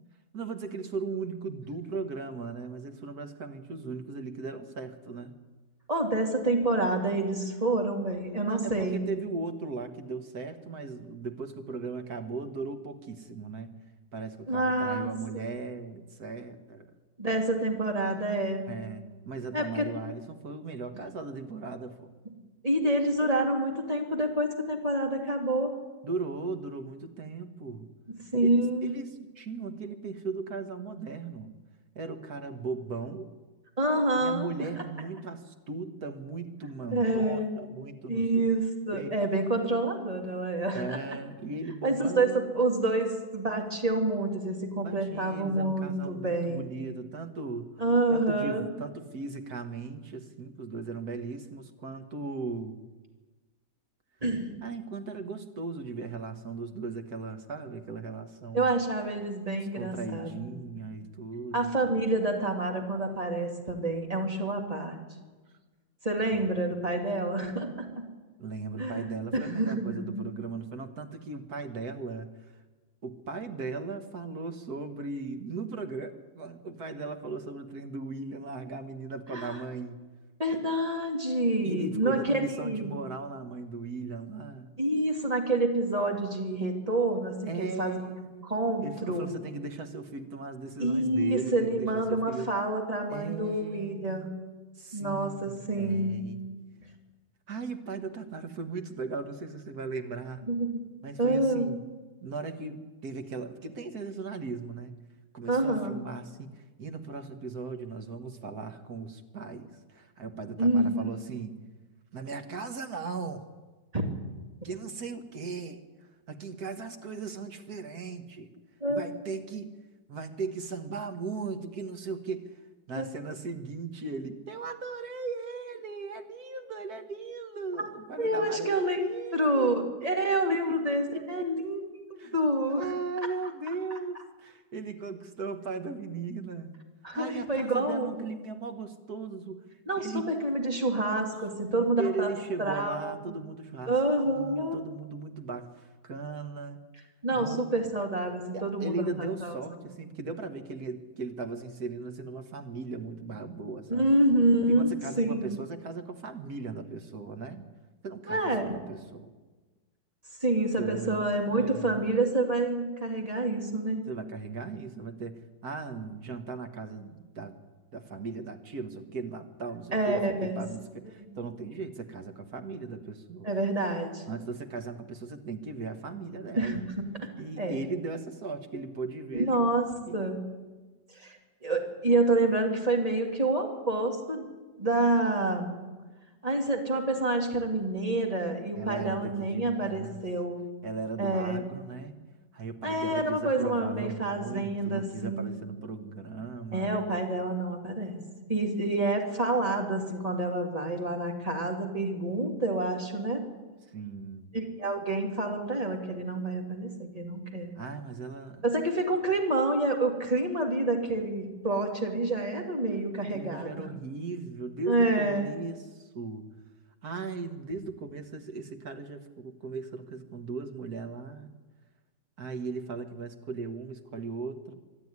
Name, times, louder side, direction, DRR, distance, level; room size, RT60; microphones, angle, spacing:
voice 1, 0.3-5.4 8.5-13.7 14.1-16.9 18.7-22.1 26.0-27.9 28.4-28.6 28.8-31.5 32.0-33.3 34.2-38.5 38.9-39.1 40.7-42.6 44.8-47.8 48.1-52.8 54.6-58.7 59.7-61.8 66.3-66.5 68.4-72.3 73.0-80.0 81.6-84.7 87.5-88.5 88.8-92.5 93.1-94.4 94.8-96.4 97.5-100.4 101.0-101.8 102.2-104.9 105.3-111.6 112.1-113.5 114.6-115.8 116.3-118.5 118.9-119.7 120.1-122.5 122.9-129.9 130.5-130.6 131.1-131.5 132.2-132.4 132.8-136.8 137.1-139.7 139.9-140.3 141.5-143.9 144.3-146.8 147.3-147.6 148.5-154.1 154.7-157.6 158.0-159.3 160.8-162.0 164.1-167.6 167.9-173.5 174.3-176.9 177.4-180.3 188.7-190.2 190.8-192.2 192.5-197.0 203.9-204.5 207.8-208.7 213.3-216.5 217.0-221.5 222.4-224.7, right 4 dB, 60° right, 7 dB, 1.9 m, -38 dB
voice 2, 5.9-9.0 14.5-15.4 17.2-18.8 19.5-19.9 22.6-25.7 28.3-28.9 33.8-34.7 36.9-37.5 38.1-41.0 41.8-46.8 47.8-48.7 54.2-54.5 58.5-60.6 61.5-65.0 66.0-68.0 68.8-70.3 79.3-79.6 80.4-83.0 84.8-88.1 88.4-89.3 90.8-94.3 94.9-96.2 100.5-100.8 101.2-101.7 105.5-106.0 110.6-111.2 113.9-114.1 118.8-119.1 122.9-123.1 127.8-127.9 128.2-129.1 129.3-129.7 130.0-131.8 132.1-132.9 137.0-138.1 139.9-142.3 142.6-143.3 143.9-144.8 147.2-149.6 153.9-155.6 158.3-158.7 160.4-164.0 169.9-170.6 173.4-174.2 176.6-177.1 177.6-177.8 179.3-180.4 181.2-184.5 184.8-185.7 186.4-190.6 191.2-191.7 192.8-195.5 196.7-198.2 198.5-203.4 204.5-207.7 208.6-213.9 214.9-215.5, right 2 dB, 20° right, 2 dB, 2.6 m, -28 dB
25.0 x 11.5 x 9.6 m, 1.3 s
omnidirectional pair, 1.9 m